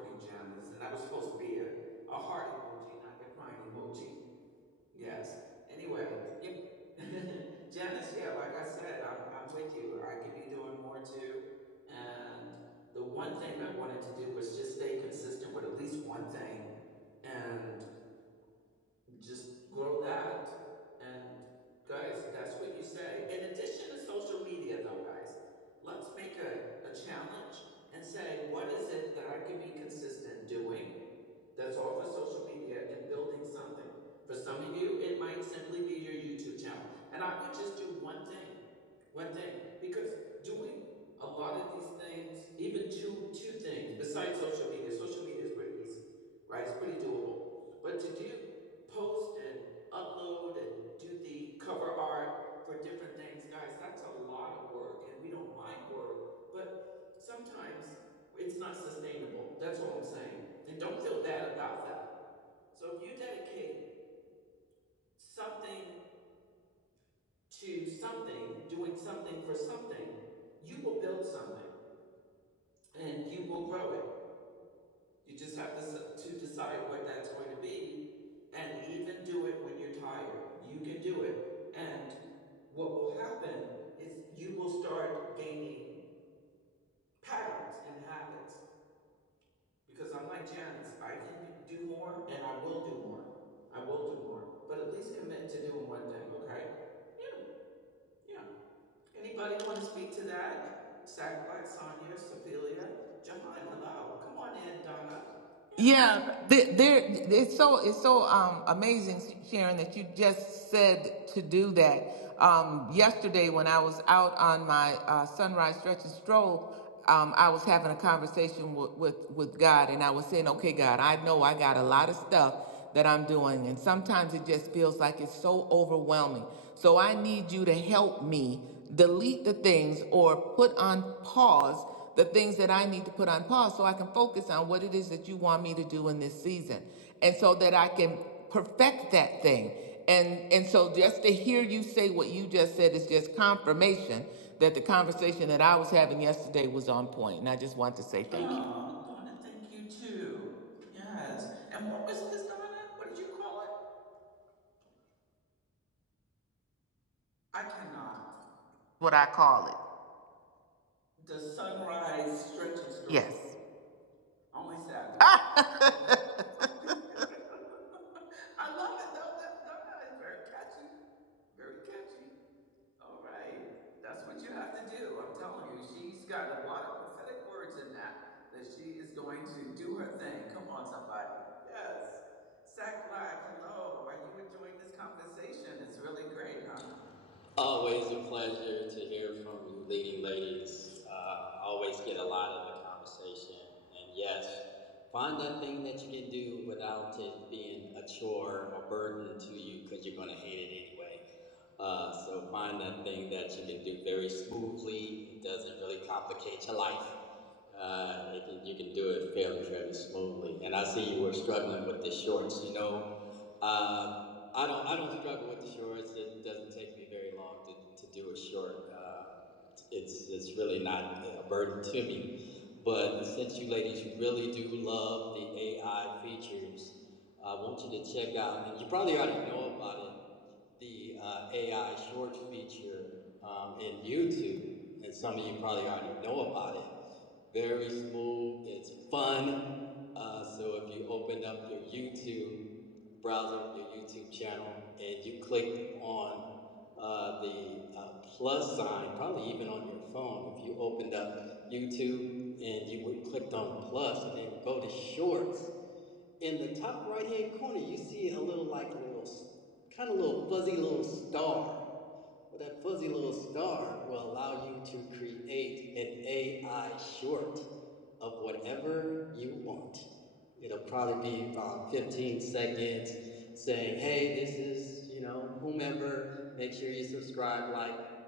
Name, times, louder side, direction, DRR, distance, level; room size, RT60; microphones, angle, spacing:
voice 1, 0.0-1.7 2.1-4.1 4.9-5.4 5.7-6.5 7.0-11.5 11.9-12.6 12.9-16.7 17.2-17.9 19.1-20.5 21.0-21.4 21.9-25.3 25.8-27.6 27.9-30.9 31.6-33.9 34.3-38.5 39.1-40.8 41.2-46.0 46.5-47.4 47.8-48.4 48.9-49.7 49.9-52.3 52.7-56.2 56.5-56.7 57.2-58.0 58.3-62.1 62.8-63.8 65.2-65.9 67.5-70.2 70.6-71.7 72.9-74.0 75.2-78.0 78.5-81.4 81.7-82.2 82.7-86.0 87.2-88.6 89.9-93.3 93.7-96.7 97.2-97.5 98.3-98.5 99.1-100.7 101.1-103.0 103.2-105.3 105.7-105.9 148.2-150.5 150.8-153.7 157.5-158.2 161.3-163.2 164.5-165.2 165.9-166.0 166.8-170.9 171.5-172.3 173.0-173.6 174.0-178.1 178.5-182.0 182.8-186.9, right 2 dB, 65° right, 0 dB, 5.1 m, -41 dB
voice 2, 105.8-110.4 110.7-112.0 112.4-116.6 117.0-122.5 122.9-126.4 126.8-128.6 128.9-131.8 132.2-136.8 137.2-138.2 138.5-139.7 140.1-144.2 144.6-148.4 159.0-159.7 163.1-163.3 165.2-166.2 166.9-167.3, right 5 dB, 85° right, 14 dB, 0.6 m, -26 dB
voice 3, 186.8-194.6 195.1-201.2 201.5-207.1 207.7-214.1 214.5-219.3 219.9-226.9 227.4-230.1 230.7-233.1 233.4-234.7 235.0-237.2 237.5-238.8 239.1-239.6 240.2-242.6 243.2-245.7 245.9-246.4 247.0-252.2 252.5-255.7 256.4-259.4 259.9-261.8 262.5-267.7 268.2-270.1 270.6-276.2 276.5-277.9, left 1 dB, 30° left, 0 dB, 4.0 m, -38 dB
29.0 x 11.0 x 9.5 m, 2.2 s
head